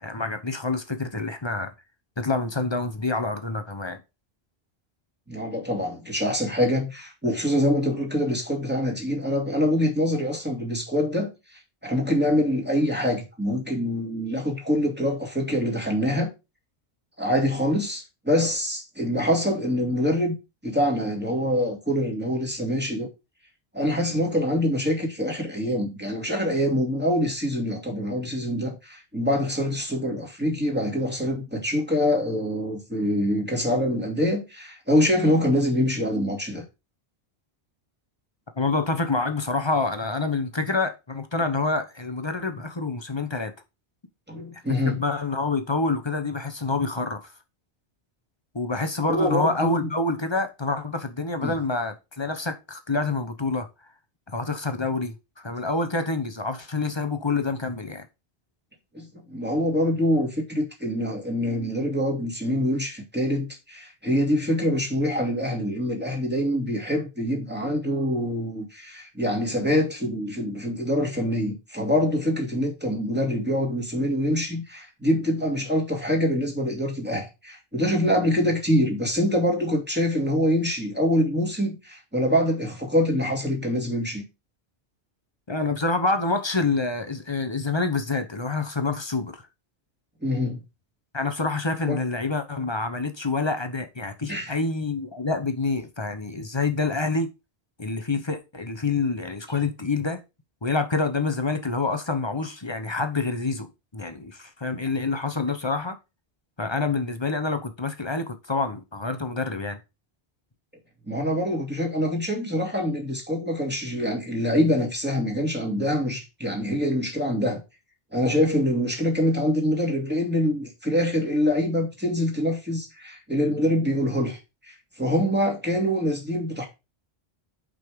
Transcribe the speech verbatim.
يعني ما عجبنيش خالص فكره اللي احنا نطلع من سان داونز دي على ارضنا كمان. اه لا طبعا مش احسن حاجه، وخصوصا زي ما انت بتقول كده السكواد بتاعنا تقيل. انا انا وجهه نظري اصلا بالسكواد ده احنا ممكن نعمل اي حاجه، ممكن ناخد كل بطولات افريقيا اللي دخلناها عادي خالص. بس اللي حصل ان المدرب بتاعنا اللي هو كولر اللي هو لسه ماشي ده، انا حاسس ان هو كان عنده مشاكل في اخر ايام، يعني مش اخر ايام، هو من اول السيزون يعتبر، من اول السيزون ده، من بعد خساره السوبر الافريقي، بعد كده خساره باتشوكا آه، في كاس العالم للانديه. هو شايف ان هو كان لازم يمشي بعد الماتش ده. انا برضه اتفق معاك بصراحه. انا انا من الفكره، انا مقتنع ان هو المدرب اخره موسمين ثلاثه. فكره مهم. بقى ان هو بيطول وكده دي بحس ان هو بيخرف. وبحس برضه هو ان هو برضه. اول باول كده تنظف الدنيا بدل مم. ما تلاقي نفسك طلعت من بطوله او هتخسر دوري، فمن الاول كده تنجز. معرفش ليه سايبه كل ده مكمل يعني. ما هو برضه فكره ان ان المدرب يقعد موسمين ويمشي في الثالث، هي دي فكره مش مريحه للاهلي، لان الاهلي دايما بيحب يبقى عنده يعني ثبات في ال- في, ال- في الاداره الفنيه. فبرضه فكره ان انت مدرب يقعد موسمين ويمشي، دي بتبقى مش الطف حاجه بالنسبه لاداره الاهلي. وده شفناه قبل كده كتير. بس انت برضه كنت شايف ان هو يمشي اول الموسم، ولا بعد الاخفاقات اللي حصلت كان لازم يمشي؟ يعني انا بصراحه بعد ماتش ال- الز- الزمالك بالذات اللي هو احنا خسرناه في السوبر، مهم. انا بصراحه شايف ان اللعيبه ما عملتش ولا اداء، يعني مفيش اي اداء بجنيه. فيعني ازاي ده الاهلي اللي فيه ف... اللي فيه ال- يعني السكواد التقيل ده، ويلعب كده قدام الزمالك اللي هو اصلا معهوش يعني حد غير زيزو؟ يعني مش فاهم ايه اللي, إيه اللي حصل ده بصراحه. فانا بالنسبه لي، انا لو كنت ماسك الاهلي كنت طبعا غيرت مدرب يعني. ما هو انا برضه كنت شايف انا كنت شايف بصراحه ان السكواد ما كانش، يعني اللعيبه نفسها ما كانش عندها، مش يعني هي المشكله عندها. انا شايف ان المشكله كانت عند المدرب، لان ال- في الاخر اللعيبه بتنزل تنفذ اللي المدرب بيقوله لها. فهم كانوا نازلين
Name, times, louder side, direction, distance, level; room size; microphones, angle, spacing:
voice 1, 0.0-1.7 2.2-4.0 38.6-43.5 44.8-47.3 48.5-53.7 54.3-58.1 85.5-89.4 91.1-97.3 97.8-100.2 100.6-106.0 106.6-109.8, left 3 dB, 25° left, 1.0 m, -27 dB
voice 2, 5.3-16.3 17.2-20.4 20.6-23.1 23.7-36.6 44.3-45.0 49.1-49.9 51.4-51.5 58.9-84.2 90.2-90.6 91.9-92.0 94.3-94.5 111.1-117.6 118.1-124.4 124.7-126.7, equal, 10° right, 2.7 m, -25 dB
6.5 x 5.4 x 5.1 m
omnidirectional pair, 1.1 m